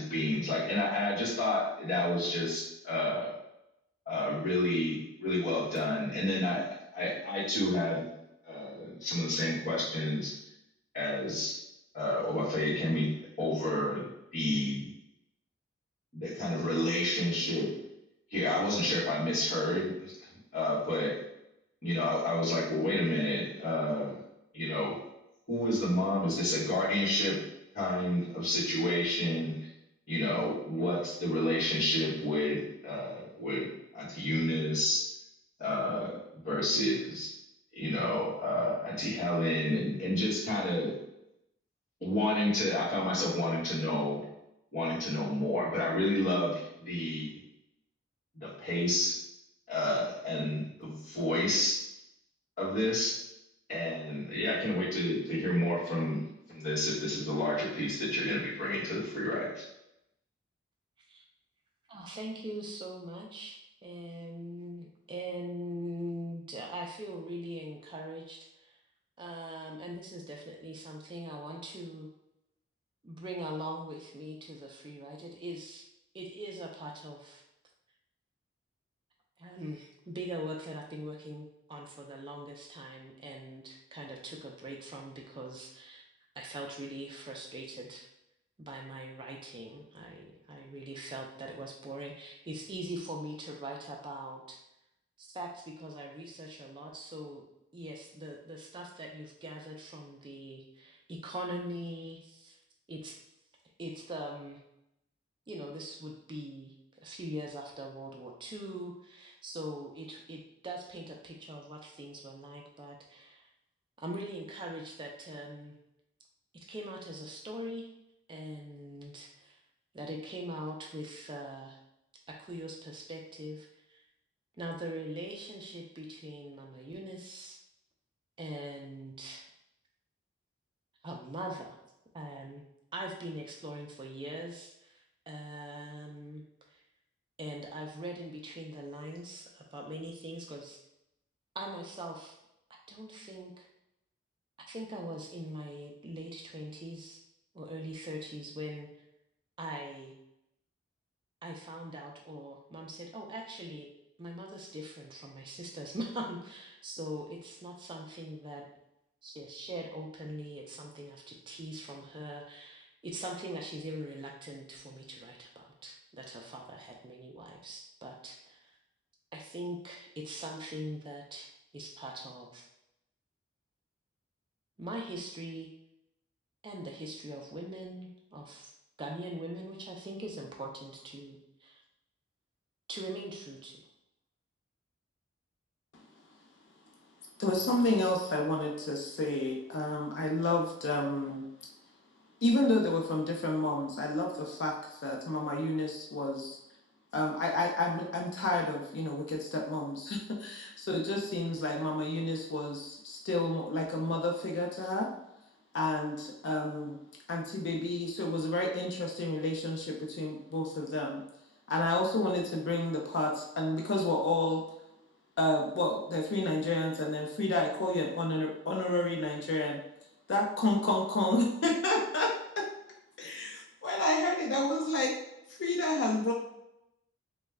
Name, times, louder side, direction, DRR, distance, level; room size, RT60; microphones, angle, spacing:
voice 1, 0.0-3.4 4.1-6.7 6.9-8.0 8.4-10.3 10.9-11.6 11.9-14.9 16.1-17.8 18.3-21.2 21.8-24.2 24.5-25.0 25.5-27.4 27.7-29.7 30.1-35.1 35.6-37.3 37.7-40.9 42.0-44.2 44.7-47.4 48.3-49.2 49.7-51.8 52.6-53.2 53.7-56.2 56.5-59.7, left 1 dB, 40° left, -8 dB, 1.3 m, -30 dB
voice 2, 61.9-68.8 69.2-72.1 73.0-75.9 76.1-77.4 79.4-86.0 86.4-88.1 88.6-94.6 95.2-97.4 97.7-102.6 102.9-103.1 103.8-104.6 105.5-106.7 107.0-113.5 114.0-115.8 116.5-117.9 118.3-119.6 119.9-121.8 122.3-124.0 124.6-127.6 128.4-129.5 131.0-131.8 132.1-132.6 132.9-136.4 136.7-136.8 137.4-140.8 141.5-142.4 142.9-143.7 144.7-147.2 147.5-148.9 149.6-150.1 151.4-153.9 154.2-158.7 159.2-168.7 169.3-171.5 171.7-172.7 174.8-175.7 176.6-178.7 179.0-181.8 182.9-183.8, right 1 dB, 25° right, 0 dB, 0.4 m, -42 dB
voice 3, 187.4-191.4 192.4-196.6 197.1-205.1 205.7-207.0 207.3-211.2 211.7-214.6 215.4-219.8 220.3-222.7 223.2-225.1 225.5-226.3, left 2 dB, 75° left, 1 dB, 0.5 m, -30 dB
3.1 x 2.2 x 3.4 m, 0.83 s
head